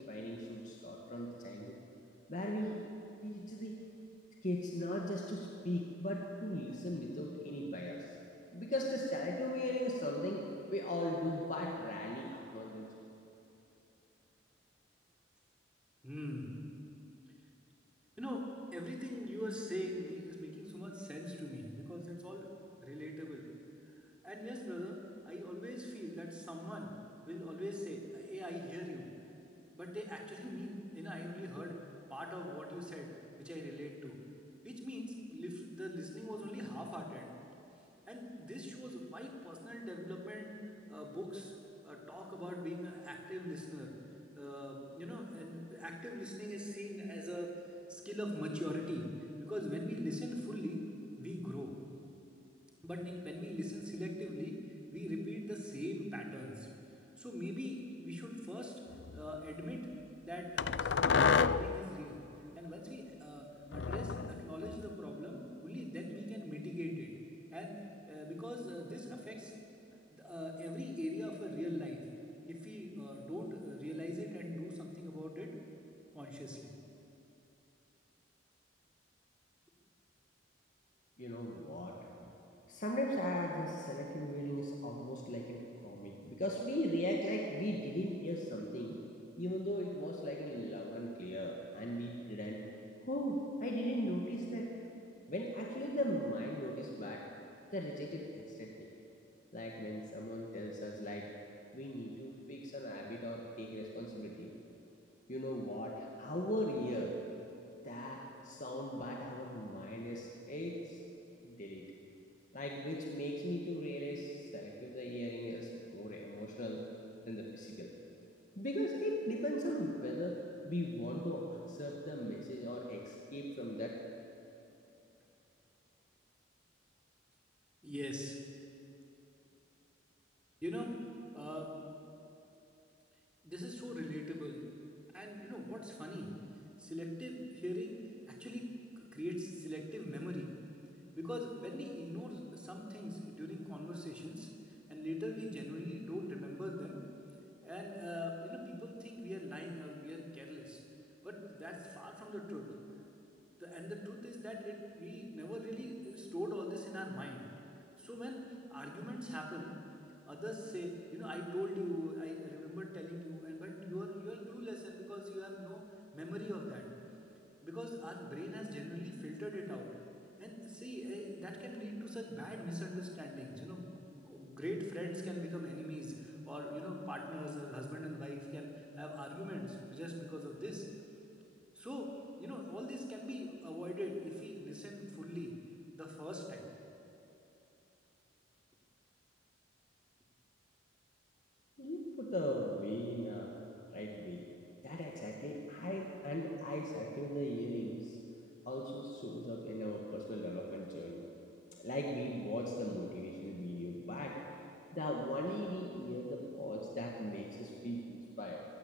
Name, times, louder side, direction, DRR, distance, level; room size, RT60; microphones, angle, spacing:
voice 1, 0.0-1.8 2.3-2.8 3.2-3.8 4.4-8.2 8.5-10.4 10.7-12.9 81.2-82.0 82.7-89.0 89.4-92.6 93.1-94.7 95.3-97.2 97.7-98.9 99.5-101.2 101.7-104.5 105.3-107.1 107.8-111.0 111.4-111.9 112.5-116.8 117.3-117.9 118.6-124.0 191.8-193.5 193.9-194.5 194.8-198.2 198.6-201.3 201.8-204.4 204.9-208.6, equal, 45° left, -1 dB, 2.2 m, -39 dB
voice 2, 16.0-16.5 18.2-18.5 18.7-22.5 22.8-23.5 24.2-25.0 25.2-26.9 27.3-29.1 29.7-31.8 32.1-33.1 33.4-34.2 34.6-37.3 38.1-41.6 41.8-43.9 44.3-47.5 47.9-49.1 49.4-50.8 51.2-51.7 52.8-54.6 54.9-56.7 57.2-58.7 59.1-59.9 60.2-62.2 62.5-63.5 63.7-67.1 67.5-69.6 70.1-72.0 72.4-75.5 76.1-76.7 127.8-128.4 130.6-130.9 131.3-131.7 133.4-134.6 135.1-136.3 136.8-138.0 138.3-138.6 139.0-140.5 141.1-144.5 144.9-147.0 147.6-150.8 151.2-152.7 153.6-157.4 158.0-159.7 160.3-165.8 166.1-166.9 167.6-169.9 170.4-180.8 181.8-182.1 182.4-185.5 185.9-186.7, equal, 5° right, -1 dB, 3.9 m, -43 dB
sound 1, 58.9-59.2 60.6-61.8 63.7-64.9, left 5 dB, 65° left, 0.6 m, -30 dB
26.5 x 20.5 x 8.4 m, 2.9 s
head